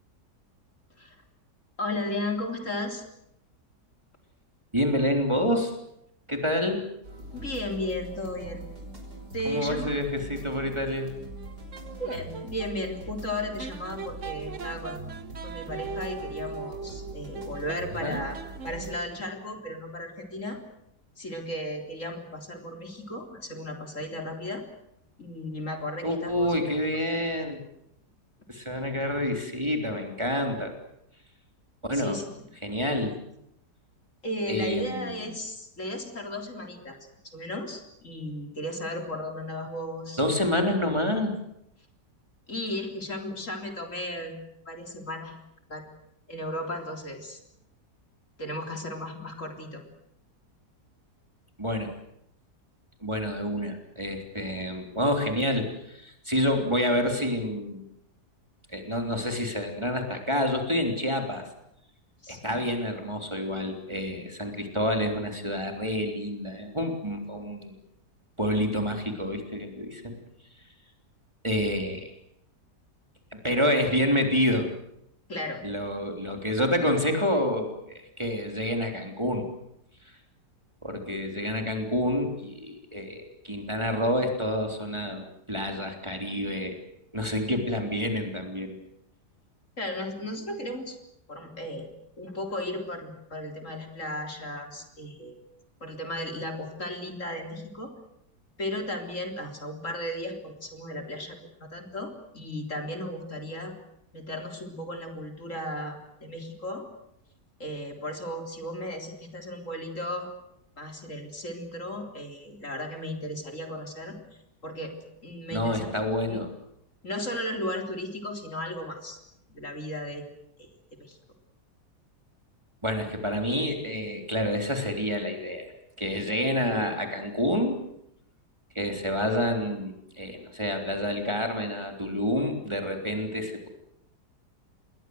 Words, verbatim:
Hola Adrián, ¿cómo estás? Bien, Belén, ¿vos? ¿Qué tal? Bien, bien, todo bien. Te ¿Cómo va ese llamo. viajecito por Italia? Bien, bien, bien. Justo ahora te llamaba porque estaba con, con mi pareja y queríamos eh, volver Ajá. para, para ese lado del charco, pero no para Argentina, sino que queríamos pasar por México, hacer una pasadita rápida. Y me acordé que estás vos Uy, qué en... bien. Se van a quedar de visita, me encanta. Sí, sí, Bueno, sí. genial. Eh, la idea Eh, es, la idea es estar dos semanitas, más o menos, y quería saber por dónde andabas ¿Dos vos. semanas nomás? Y es que ya, ya me tomé varias semanas acá en Europa, entonces tenemos que hacer más, más cortito. Bueno, bueno, de una. Este, bueno, genial. Sí, yo voy a ver si, eh, no, no sé si se vendrán hasta acá. Yo estoy en Chiapas. Está bien hermoso igual. Eh, San Cristóbal es una ciudad re linda. Es un, un- un pueblito mágico, ¿viste? Que le dicen. Eh, pero es bien metido. Claro, Lo, lo que yo te aconsejo es que lleguen a Cancún, porque llegan a Cancún y eh, Quintana Roo es toda zona playas, Caribe. No sé en qué plan vienen también. claro, nos- nosotros queremos por- eh, un poco ir por, por el tema de las playas, eh, por el tema de la postal linda de México, pero también, o sea, un par de días porque somos de la playa, pero no tanto, y también nos gustaría meternos un poco en la cultura de México. Eh, por eso, si vos me decís que estás en un pueblito más en el centro, eh, la verdad que me interesaría conocer, porque me No, interesa está bueno. no solo los lugares turísticos, sino algo más de la vida de, de- de México. Bueno, es que para mí, eh, claro, esa sería la idea. Que lleguen a, a Cancún, que se vayan, eh, no sé, a Playa del Carmen, a Tulum, de repente se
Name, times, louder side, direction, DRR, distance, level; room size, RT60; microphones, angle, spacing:
voice 1, 1.8-3.0 7.3-8.7 9.3-9.9 12.0-15.1 15.4-18.4 18.6-20.6 21.2-24.6 25.2-26.8 31.9-32.4 34.2-37.0 37.2-40.5 42.5-44.4 44.7-45.4 45.7-45.9 46.3-47.4 48.4-49.8 62.2-62.6 75.3-75.6 89.8-91.0 91.3-91.9 92.2-95.4 95.8-97.9 98.6-103.7 104.1-106.9 107.6-110.3 110.8-114.2 114.6-115.0 115.2-116.0 116.3-116.4 117.0-119.2 119.5-120.2 120.6-120.7 121.1-121.2, left 1 dB, 50° left, 4 dB, 4.0 m, -35 dB
voice 2, 4.7-5.7 6.3-6.8 9.5-11.1 18.0-18.2 26.0-27.6 28.5-30.7 31.9-32.2 32.6-33.1 34.5-35.3 40.2-41.3 51.6-51.9 53.0-57.8 58.7-61.5 62.3-67.8 68.4-70.2 71.4-72.1 73.4-74.7 75.6-79.5 80.8-86.8 87.1-88.8 115.5-116.5 122.8-125.7 126.0-127.8 128.8-133.7, left 1 dB, 15° right, 3 dB, 3.6 m, -28 dB
sound 1, 7.0-19.0, right 1 dB, 70° right, 6.2 m, -42 dB
sound 2, 11.4-12.8 13.6-19.0, right 5 dB, 50° right, 1.5 m, -40 dB
28.5 x 22.0 x 8.0 m, 0.77 s
omnidirectional pair, 1.8 m